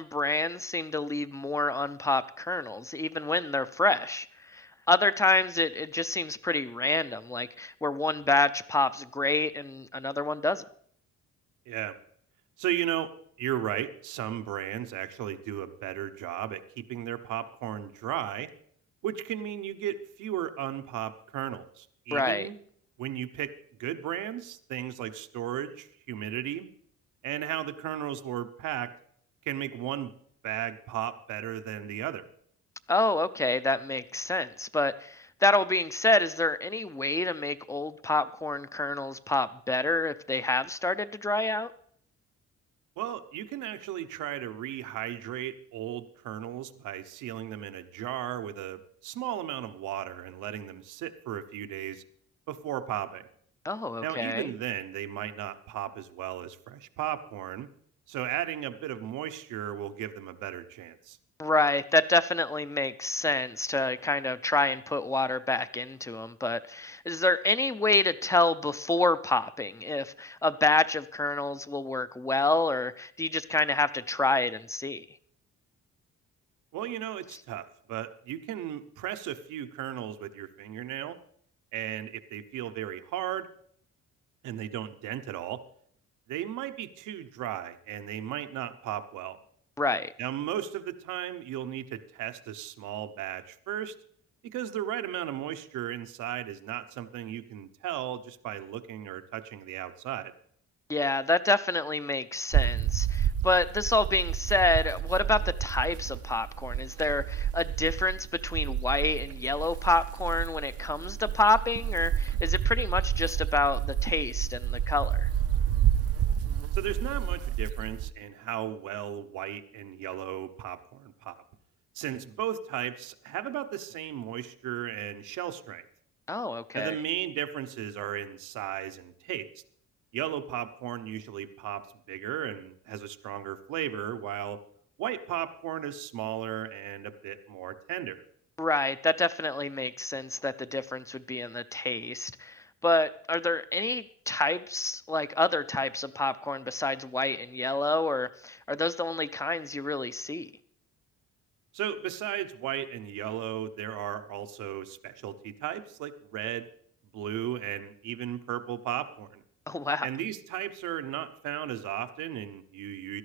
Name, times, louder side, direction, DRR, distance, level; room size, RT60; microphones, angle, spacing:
voice 1, 0.0-4.3 4.5-10.6 22.1-22.5 32.9-41.7 53.6-54.5 61.4-75.0 89.8-90.1 100.9-115.3 126.3-126.9 138.6-150.5 159.7-160.1, left 2 dB, 10° left, 15 dB, 0.6 m, -28 dB
voice 2, 11.7-12.0 12.6-13.1 13.4-18.5 19.0-22.6 23.0-23.5 23.8-26.7 27.2-28.9 29.4-30.1 30.4-32.2 43.0-52.0 52.5-53.3 54.0-57.7 58.1-61.2 76.7-81.2 81.7-83.5 84.4-85.6 86.3-89.4 90.2-93.9 94.4-100.3 116.7-121.4 121.9-125.8 126.7-129.5 130.1-134.6 135.0-138.2 151.7-156.7 157.1-159.4 160.0-163.2, right 12 dB, 90° right, 10 dB, 0.9 m, -35 dB
sound 1, 102.5-118.1, right 10 dB, 50° right, 0.5 m, -29 dB
17.0 x 12.5 x 3.3 m, 0.63 s
cardioid pair, 90°, 30 cm